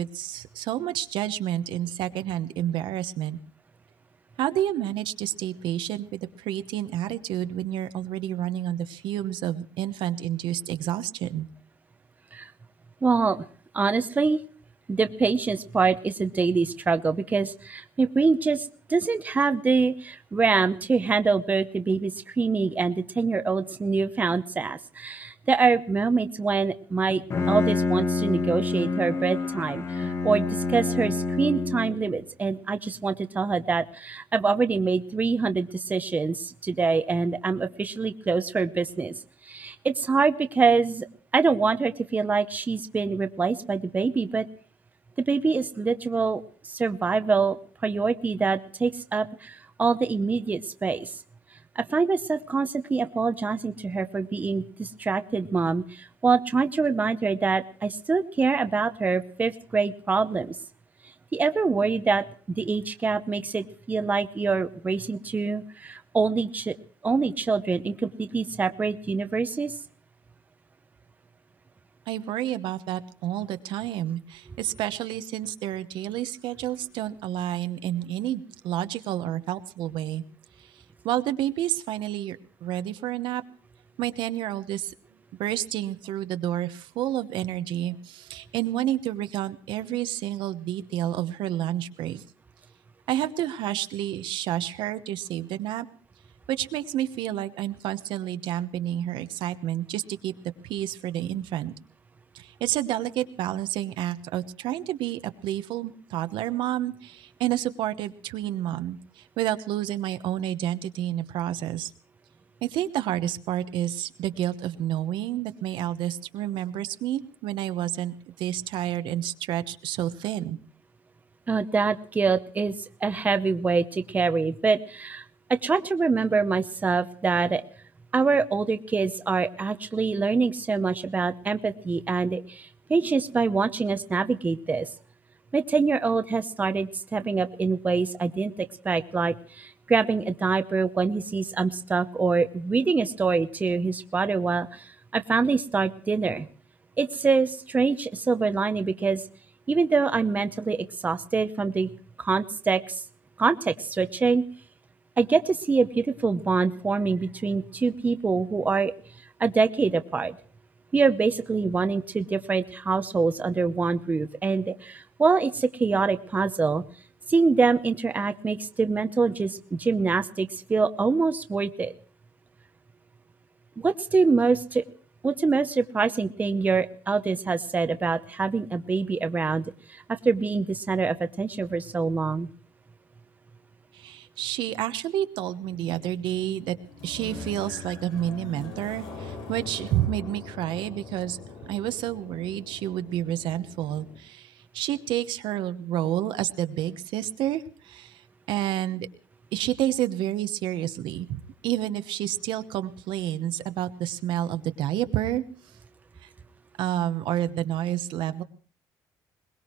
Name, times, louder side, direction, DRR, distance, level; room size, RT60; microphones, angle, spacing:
voice 1, 0.0-3.4 4.4-11.5 72.1-80.2 81.0-83.4 84.0-84.9 85.4-92.2 93.1-95.9 96.5-100.3 100.6-101.7 102.3-111.9 112.6-120.6 183.9-186.8 187.0-191.4 191.7-198.2 198.5-199.1 199.5-205.4 206.2-206.3 206.8-208.4, right 12 dB, 80° right, 10 dB, 1.0 m, -29 dB
voice 2, 13.0-13.5 13.7-14.4 14.9-27.2 27.5-39.1 39.5-41.1 41.3-44.5 45.3-51.2 51.8-60.6 61.3-66.8 67.0-69.8 121.5-125.2 125.5-127.6 128.1-134.9 135.5-146.5 147.0-149.2 149.7-151.9 152.2-153.0 153.4-154.4 155.2-158.9 159.4-160.4 160.9-166.8 167.3-171.9 173.8-174.8 175.2-179.6 179.9-182.5, right 4 dB, 20° right, 9 dB, 0.7 m, -25 dB
Bowed string instrument, 27.1-32.2, left 4 dB, 35° left, 1.2 m, -27 dB
sound 1, 185.6-194.2, left 4 dB, 90° left, 5.2 m, -42 dB
22.0 x 20.0 x 3.1 m, 0.43 s
cardioid pair, 140°, 8 cm